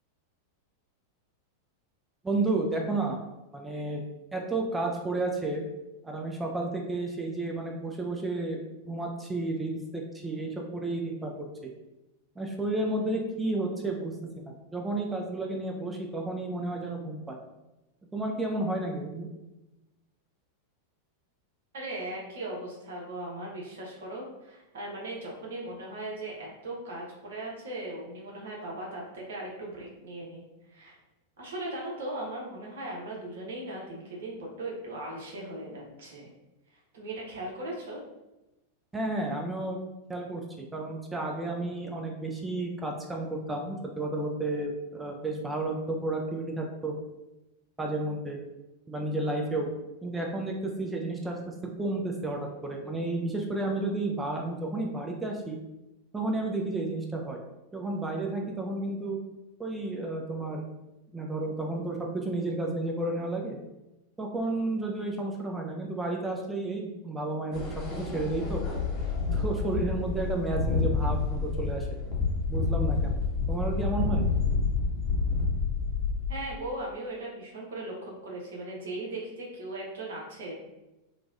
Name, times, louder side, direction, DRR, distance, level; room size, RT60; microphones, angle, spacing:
voice 1, 2.2-3.2 3.5-4.0 4.3-5.7 6.0-8.6 8.9-11.5 12.4-17.4 18.1-19.3 38.9-39.8 40.1-46.9 47.8-48.4 48.9-49.7 50.0-55.6 56.1-57.4 57.7-59.2 59.6-60.7 61.1-63.6 64.2-68.6 69.3-71.9 72.5-73.2 73.5-74.3, right 2 dB, 10° right, 0 dB, 0.4 m, -32 dB
voice 2, 21.7-30.4 30.7-30.9 31.4-36.3 36.9-38.0 76.3-80.5, right 1 dB, 60° right, -3 dB, 0.8 m, -38 dB
sound 1, 67.5-76.3, left 4 dB, 30° left, 0.7 m, -29 dB
3.1 x 2.2 x 2.4 m, 0.99 s
figure-of-eight pair, 90°, 0 cm